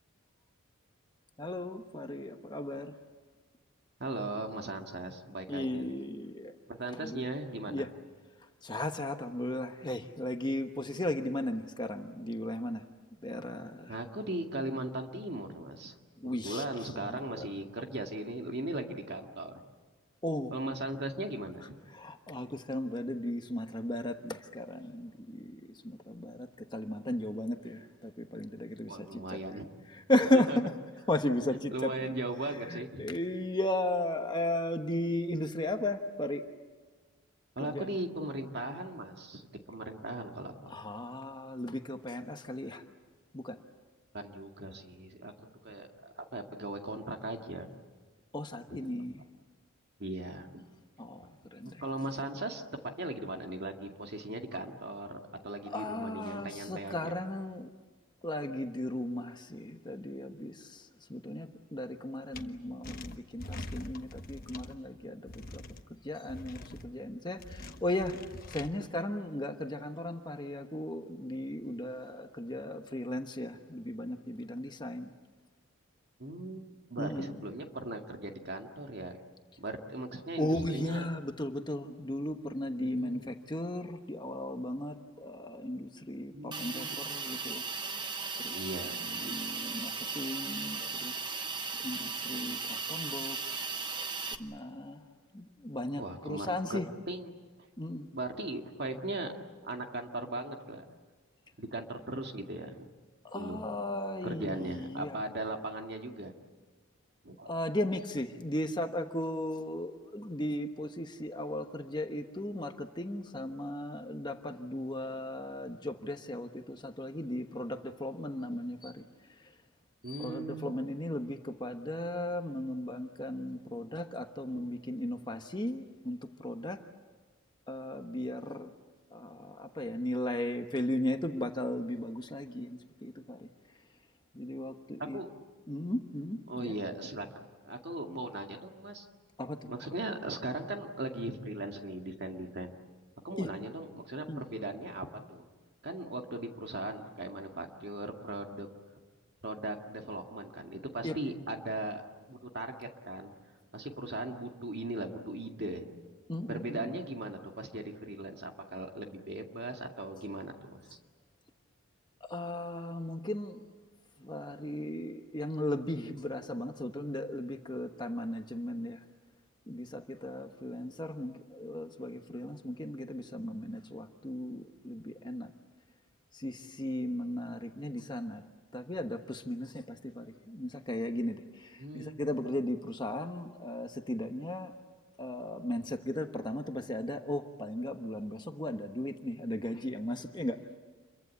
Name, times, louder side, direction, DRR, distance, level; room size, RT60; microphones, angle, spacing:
voice 1, 1.4-2.9 5.5-6.5 7.0-7.3 7.7-7.9 8.6-12.8 13.2-14.0 16.2-17.5 20.2-20.5 21.9-29.4 29.9-30.7 31.1-32.1 32.7-36.4 37.7-37.9 40.7-42.8 43.3-43.6 48.3-49.2 51.0-51.8 55.7-57.7 58.2-65.6 65.9-68.2 68.5-75.1 77.0-77.4 80.4-87.6 88.4-88.6 89.2-91.4 91.8-93.4 94.0-94.1 94.4-95.0 95.3-96.9 97.8-98.1 103.2-105.2 107.5-119.0 120.1-126.8 127.7-128.7 129.1-133.5 134.3-135.2 135.7-136.7 139.4-139.7 143.4-143.5 144.3-144.4 151.0-151.2 156.3-156.9 162.3-163.6 164.2-169.0 169.7-175.5 176.3-178.4 178.7-184.7 185.2-190.6, left 1 dB, 20° left, 6 dB, 1.1 m, -36 dB
voice 2, 4.0-6.0 6.7-7.9 13.9-15.9 16.2-19.6 20.5-21.8 28.9-29.7 30.3-30.6 31.5-33.1 37.6-40.8 44.1-45.3 45.6-47.7 48.7-48.9 50.0-50.6 51.6-52.6 53.0-57.1 76.2-79.2 79.6-81.1 82.8-83.3 86.3-87.0 88.5-89.3 96.0-96.8 97.1-97.3 98.1-99.3 99.6-100.8 101.6-102.8 103.3-103.6 104.2-106.3 107.2-107.5 120.0-120.8 135.1-135.3 136.5-137.3 137.6-139.1 139.7-142.7 143.2-145.5 145.8-148.7 149.4-152.0 152.3-153.3 153.7-155.8 156.5-160.8 181.8-182.2, right 1 dB, 50° right, 4 dB, 2.1 m, -38 dB
sound 1, 62.3-62.4 62.8-64.7 65.3-65.8 66.3-66.9 67.4-68.7, left 2 dB, 40° left, 1.2 m, -44 dB
Hiss, 86.5-94.4, right 4 dB, 20° right, 1.1 m, -37 dB
28.5 x 23.0 x 8.4 m, 1.4 s
head